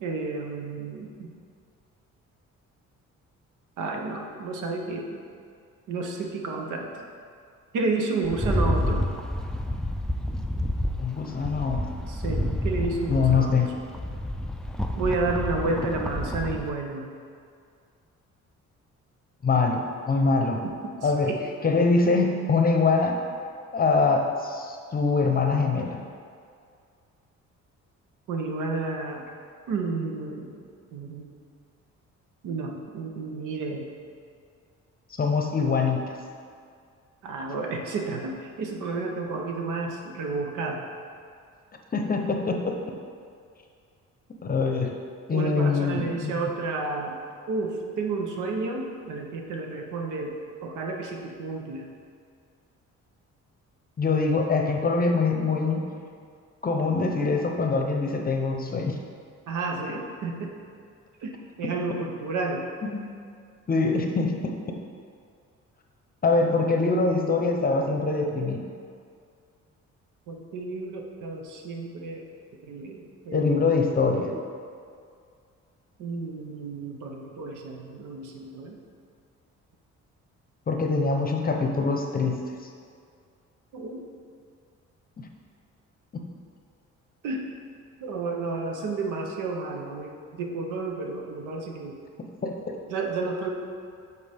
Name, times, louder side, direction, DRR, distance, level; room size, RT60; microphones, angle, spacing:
voice 1, 0.0-1.3 3.8-5.2 5.9-6.9 7.7-9.1 12.0-13.6 14.9-17.1 21.0-21.4 28.3-29.2 29.7-30.5 30.9-31.3 32.4-33.9 37.2-40.8 45.3-47.2 47.5-50.3 50.6-51.8 59.5-60.5 61.2-61.3 61.6-62.7 63.9-64.0 70.3-72.2 72.6-73.6 76.0-78.8 83.7-84.0 87.2-87.4 88.0-92.0 92.9-93.5, right 3 dB, 80° right, 2 dB, 0.8 m, -31 dB
Rattle, 8.2-16.7, left 1 dB, ahead, 0.3 m, -29 dB
voice 2, 11.0-11.8 13.1-13.7 19.4-20.6 21.0-21.3 21.6-23.2 23.7-26.0 35.2-36.0 41.9-42.7 44.4-44.9 45.3-46.4 54.0-55.8 56.6-58.9 62.8-63.0 63.7-64.8 66.2-68.6 73.3-74.3 80.7-82.4 86.1-86.2 92.4-92.8, left 4 dB, 30° left, 3 dB, 0.7 m, -24 dB
7.8 x 4.1 x 3.5 m, 2.2 s
cardioid pair, 90°, 30 cm